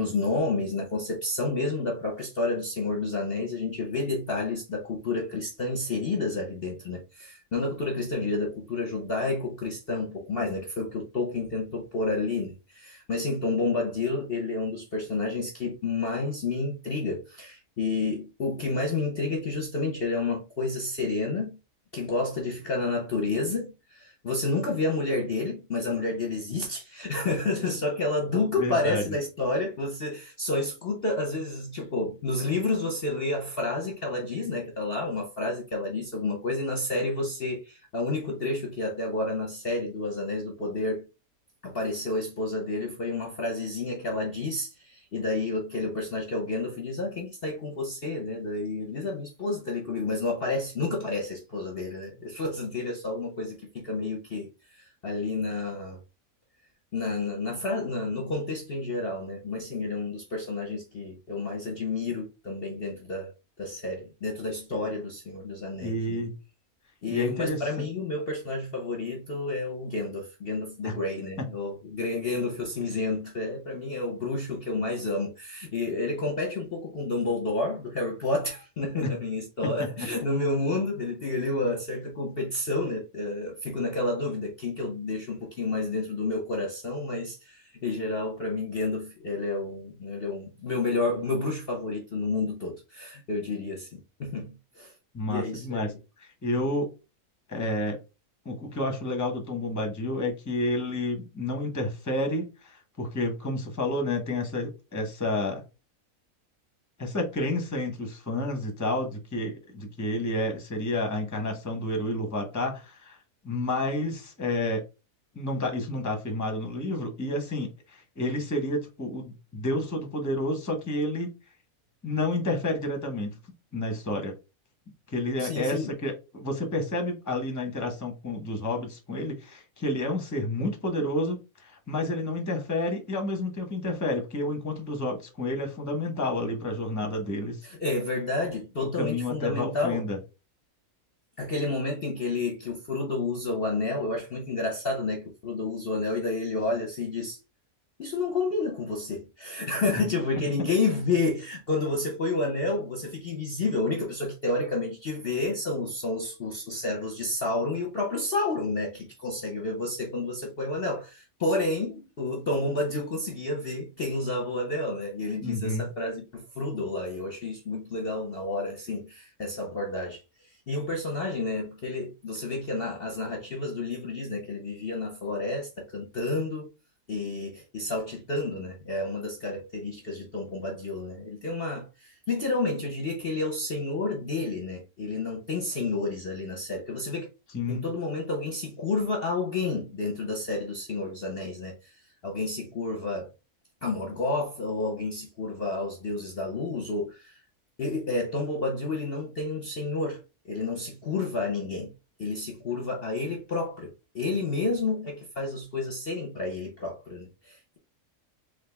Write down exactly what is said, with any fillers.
Nos nomes, na concepção mesmo da própria história do Senhor dos Anéis, a gente vê detalhes da cultura cristã inseridas ali dentro, né? Não da cultura cristã, eu diria da cultura judaico-cristã um pouco mais, né? Que foi o que o Tolkien tentou pôr ali, né? Mas sim, Tom Bombadil, ele é um dos personagens que mais me intriga. E o que mais me intriga é que justamente ele é uma coisa serena, que gosta de ficar na natureza. Você nunca vê a mulher dele, mas a mulher dele existe. Só que ela nunca aparece na Verdade. história. Você só escuta, às vezes, tipo, nos livros você lê a frase que ela diz, né? Que tá lá, uma frase que ela disse, alguma coisa, e na série você. O único trecho que até agora na série do Os Anéis do Poder apareceu a esposa dele foi uma frasezinha que ela diz. E daí aquele personagem que é o Gandalf diz, ah, quem que está aí com você, né? Daí ele diz, a minha esposa está ali comigo, mas não aparece, nunca aparece a esposa dele, né? A esposa dele é só alguma coisa que fica meio que ali na, na, na, na, fra- na- no contexto em geral, né? Mas sim, ele é um dos personagens que eu mais admiro também dentro da, da série, dentro da história do Senhor dos Anéis, né? E, e é E, mas para interessante. mim, o meu personagem favorito é o Gandalf, Gandalf the Grey, né? O Gra- Gandalf o cinzento. É, para mim é o bruxo que eu mais amo. E ele compete um pouco com o Dumbledore, do Harry Potter, né? Na minha história, no meu mundo. Ele tem ali uma certa competição, né? Eh, Fico naquela dúvida, quem que eu deixo um pouquinho mais dentro do meu coração, mas em geral, para mim, Gandalf, ele é o, ele é o meu melhor, o meu bruxo favorito no mundo todo, eu diria assim. E é Massa isso aí. demais. Eu, é, o, o que eu acho legal do Tom Bombadil é que ele não interfere, porque, como você falou, né, tem essa, essa, essa crença entre os fãs e tal, de que, de que ele é, seria a encarnação do Eru Ilúvatar, mas é, não tá, isso não está afirmado no livro, e assim, ele seria tipo o Deus Todo-Poderoso, só que ele não interfere diretamente na história. Que ele é Sim, essa sim. que você percebe ali na interação com, dos hobbits com ele que ele é um ser muito poderoso, mas ele não interfere e ao mesmo tempo interfere, porque o encontro dos hobbits com ele é fundamental ali para a jornada deles, É verdade, o totalmente caminho até fundamental. Valfenda. Aquele momento em que ele, que o Frodo usa o anel, eu acho muito engraçado, né? Que o Frodo usa o anel e daí ele olha assim e diz, isso não combina com você. Tipo, porque ninguém vê. Quando você põe o anel, você fica invisível. A única pessoa que teoricamente te vê são os, são os, os, os servos de Sauron e o próprio Sauron, né? Que, que consegue ver você quando você põe o anel. Porém, o Tom Bombadil conseguia ver quem usava o anel, né? E ele diz essa Uhum. frase pro Frodo lá. E eu achei isso muito legal na hora, assim, essa abordagem. E o personagem, né? Porque ele, você vê que na- as narrativas do livro diz, né? Que ele vivia na floresta, cantando e, e saltitando, né? É uma das características de Tom Bombadil, né? Ele tem uma... Literalmente, eu diria que ele é o senhor dele, né? Ele não tem senhores ali na série. Porque você vê que em Sim. todo momento alguém se curva a alguém dentro da série do Senhor dos Anéis, né? Alguém se curva a Morgoth, ou alguém se curva aos deuses da luz, ou ele, é, Tom Bombadil, ele não tem um senhor, ele não se curva a ninguém, ele se curva a ele próprio. Ele mesmo é que faz as coisas serem para ele próprio, né?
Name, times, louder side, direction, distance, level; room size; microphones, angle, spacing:
voice 1, 0.0-21.6 21.9-41.0 41.6-56.0 56.9-63.3 63.6-66.2 67.0-94.9 95.3-95.9 125.4-125.9 137.6-140.0 141.4-147.4 148.0-176.7 177.1-187.3 187.7-193.3 193.8-197.4 197.8-200.2 200.5-201.9 202.2-207.8, left 3 dB, 50° left, 0.9 m, -30 dB
voice 2, 28.6-29.0 65.8-66.3 67.1-67.8 70.8-70.9 95.1-95.9 96.4-96.9 97.5-98.0 98.4-105.6 107.0-113.2 113.4-114.8 115.3-121.3 122.0-123.4 123.7-124.3 125.1-137.7 139.0-140.2 165.4-165.9 187.5-187.8, left 1 dB, 15° left, 0.9 m, -30 dB
3.8 x 3.4 x 3.4 m
omnidirectional pair, 1.6 m